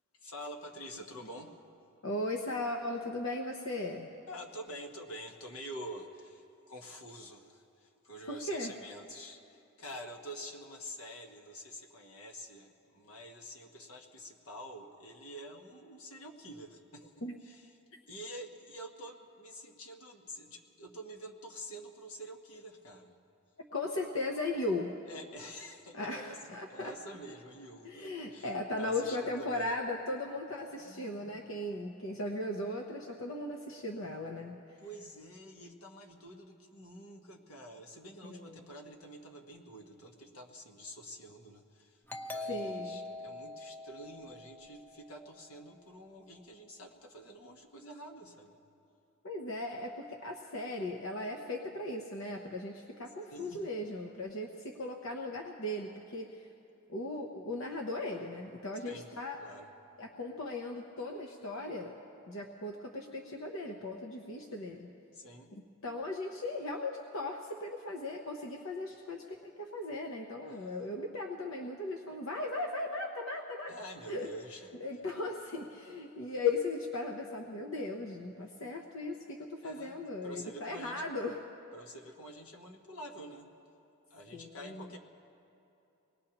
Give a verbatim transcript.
Fala, Patrícia, tudo bom? Oi, Saulo, tudo bem e você? Ah, tô bem, tô bem. Tô meio confuso com os Por meus quê? sentimentos. Cara, eu tô assistindo uma série, não sei se você conhece, mas assim, o personagem principal, ele é um serial killer. E, e eu tô me sentindo, tipo, eu tô me vendo torcendo por um serial killer, cara. Com certeza é You. É essa, é essa mesmo, Yu. É, tá Tá na última assistindo também? temporada, todo mundo tá assistindo, né? Quem, quem já viu as outras, tá todo mundo assistindo ela, né? Pois é, e ele tá mais doido do que nunca, cara. Se bem que na última temporada ele também tava bem doido, tanto que ele tava assim, dissociando, né? Mas Sim. é muito estranho a gente ficar torcendo por um alguém que a gente sabe que tá fazendo um monte de coisa errada, sabe? Pois é, é porque a série, ela é feita pra isso, né? Pra gente ficar confuso Sim, mesmo, pra gente se colocar no lugar dele, porque o, o narrador é ele, né? Então a gente sim, claro. tá acompanhando toda a história de acordo com a perspectiva dele, ponto de vista dele. Sim. Então a gente realmente torce para ele fazer, conseguir fazer as coisas que ele quer fazer, né? Então eu, eu me pego também muitas vezes falando, vai, vai, vai, mata, mata, Ai, meu Deus. mata. Então assim, e aí se a gente para pra pensar, meu Deus, não tá certo isso, o que, que eu tô É, fazendo? pra você Ele ver tá como a gente, errado. para você ver como a gente é manipulável, né? A gente cai em qualquer Sim.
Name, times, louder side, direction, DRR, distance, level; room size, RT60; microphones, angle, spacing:
voice 1, 0.1-1.6 4.3-17.1 17.4-17.7 18.1-23.2 25.1-26.4 26.7-28.5 28.8-29.8 30.8-31.4 34.8-48.6 53.3-53.6 58.8-59.1 59.4-59.7 65.1-65.5 70.5-70.8 73.7-74.7 79.6-81.1 81.7-83.5 84.1-85.0, equal, 85° left, 3 dB, 1.3 m, -47 dB
voice 2, 2.0-4.1 8.3-8.8 17.2-17.3 23.7-24.9 25.9-26.9 27.8-34.8 38.2-38.7 42.5-43.0 49.2-56.5 56.9-59.4 60.0-62.0 62.3-64.9 65.5-73.7 74.1-74.3 74.8-81.4 84.3-85.0, left 2 dB, 70° left, 1 dB, 0.8 m, -37 dB
Doorbell, 42.1-45.4, left 2 dB, 10° left, 0.3 m, -43 dB
23.5 x 19.0 x 2.9 m, 2.8 s
head